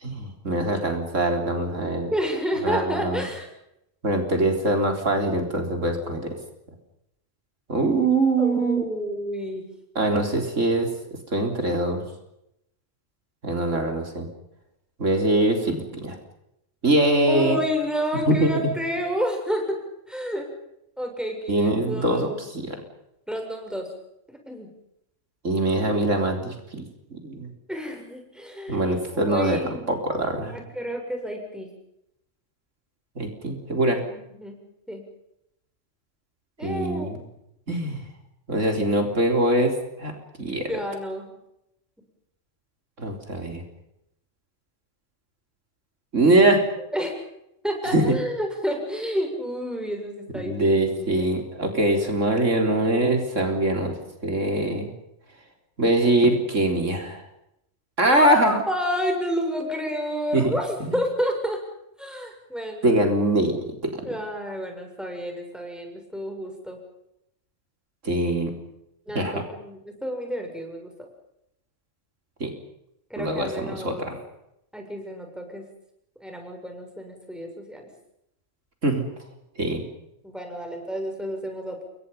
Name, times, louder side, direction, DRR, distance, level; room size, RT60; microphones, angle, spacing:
voice 1, 0.0-2.1 2.6-3.2 4.0-6.4 7.7-8.8 9.9-10.9 11.3-12.0 13.4-14.3 15.0-16.2 16.8-17.6 18.3-18.5 21.5-22.8 25.4-27.5 28.7-30.6 33.2-34.0 36.6-37.2 37.7-38.0 38.5-40.7 43.0-43.6 46.1-46.6 47.9-48.2 50.3-54.0 54.2-54.9 55.8-57.2 58.0-58.6 60.3-60.5 60.9-61.0 62.8-63.9 68.0-68.5 69.1-69.4 72.4-72.5 73.2-74.2 78.8-79.0 79.6-79.8, right 1 dB, 75° right, 4 dB, 4.3 m, -23 dB
voice 2, 2.1-3.5 8.4-9.7 17.3-19.8 20.1-20.5 21.0-22.4 23.3-23.9 24.3-24.7 27.7-30.0 30.5-31.7 34.1-34.6 34.9-35.0 36.6-37.1 40.7-41.3 46.9-47.2 47.6-51.3 58.0-61.6 62.0-63.0 64.0-66.8 69.1-70.9 73.1-74.1 74.7-75.6 76.2-77.9 80.2-81.8, equal, ahead, 3 dB, 7.0 m, -30 dB
29.0 x 23.5 x 5.6 m, 0.82 s
omnidirectional pair, 1.3 m